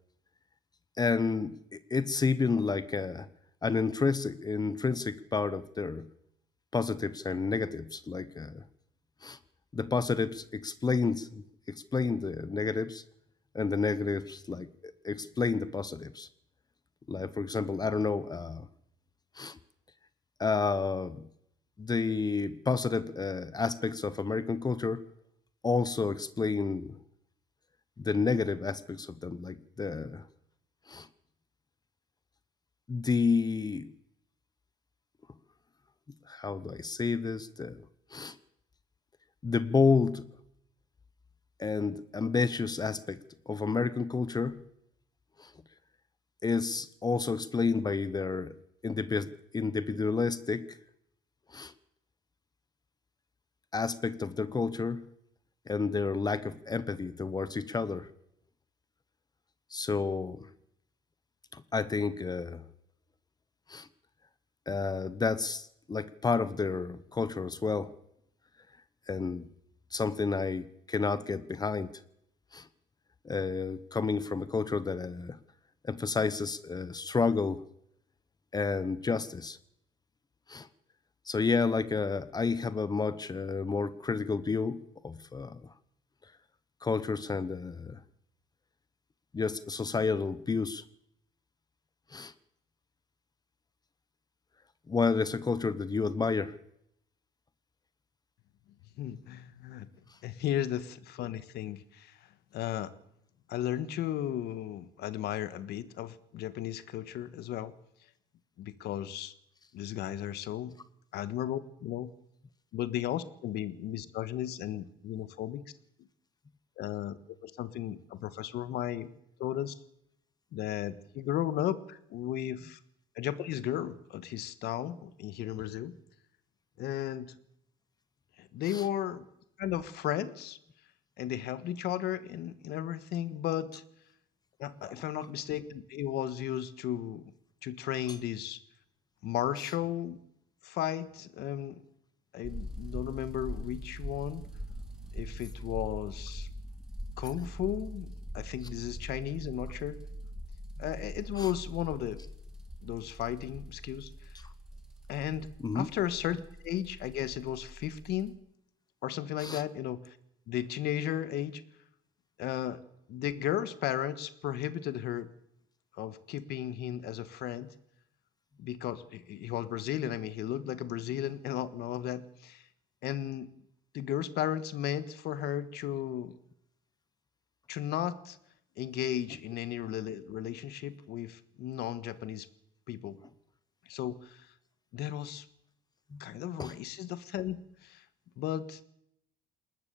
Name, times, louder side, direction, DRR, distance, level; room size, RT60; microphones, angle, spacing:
voice 1, 1.0-3.3 3.6-6.1 6.7-8.6 9.2-9.4 9.7-13.0 13.5-16.3 17.1-18.7 19.3-19.6 20.4-21.3 21.8-25.0 25.6-27.0 28.0-30.2 30.9-31.1 32.9-33.9 36.3-37.8 38.1-38.4 39.4-40.3 41.6-44.6 45.4-45.5 46.4-48.5 48.8-50.8 51.5-51.7 53.7-55.1 55.7-58.1 59.7-60.5 61.5-62.6 63.7-63.9 64.7-67.9 69.1-69.5 69.9-71.9 72.5-72.7 73.2-75.4 75.8-77.6 78.5-79.6 80.5-80.7 81.3-85.6 86.8-88.0 89.3-90.8 92.1-92.3 94.9-96.6 128.7-128.8 134.8-134.9 151.4-151.5 155.6-155.9 159.4-159.6 186.1-186.2 186.6-186.7, left 4 dB, 25° left, 14 dB, 0.9 m, -30 dB
voice 2, 99.0-99.9 100.2-102.2 102.5-102.9 103.5-107.7 108.6-109.3 109.7-110.8 111.1-112.1 112.7-115.6 116.8-119.1 119.4-119.8 120.5-122.8 123.1-125.9 126.8-127.3 128.4-129.2 129.6-130.6 131.2-133.8 134.6-137.2 137.6-138.6 139.2-140.2 140.6-141.8 142.3-144.4 145.1-146.5 147.2-150.0 150.8-152.2 152.8-154.1 155.1-155.5 155.7-158.4 159.0-160.2 160.5-161.6 162.4-162.8 163.1-165.3 166.0-167.7 168.6-172.6 173.0-173.5 173.9-176.4 177.7-178.4 178.8-182.5 182.9-183.2 183.9-184.5 184.9-185.4 186.2-188.0 188.4-188.8, left 11 dB, 75° left, 13 dB, 1.5 m, -35 dB
sound 1, 142.4-158.3, equal, 5° right, 2.4 m, -43 dB
20.5 x 19.0 x 7.1 m, 0.75 s
cardioid pair, 110°, 17 cm